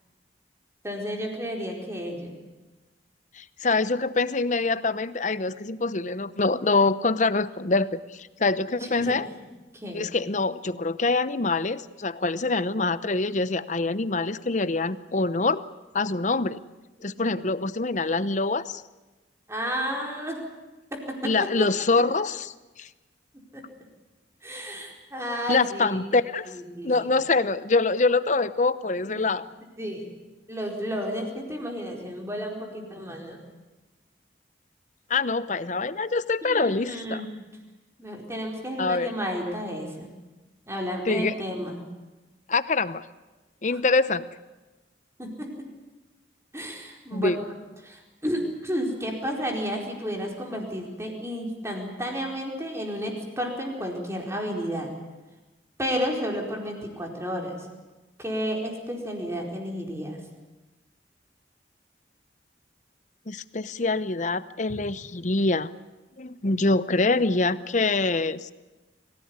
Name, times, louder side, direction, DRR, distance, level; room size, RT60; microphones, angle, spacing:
voice 1, 0.8-2.3 8.8-9.2 9.8-10.1 19.5-20.4 21.2-21.3 23.5-23.6 24.4-26.1 26.5-26.9 29.0-29.2 29.8-30.0 30.5-33.4 36.4-37.3 38.0-40.1 40.7-41.8 45.2-45.5 46.5-47.3 47.8-54.9 55.8-57.6 58.2-60.2, equal, 15° right, 1 dB, 4.6 m, -32 dB
voice 2, 3.4-9.3 9.9-15.6 15.9-16.6 17.0-18.8 21.2-22.9 25.5-26.5 26.8-29.5 35.1-37.2 38.8-39.1 41.1-41.3 42.5-43.0 43.6-44.3 47.1-47.4 63.3-65.7 66.2-68.5, left 3 dB, 45° left, 14 dB, 0.9 m, -25 dB
24.5 x 17.0 x 9.7 m, 1.1 s
head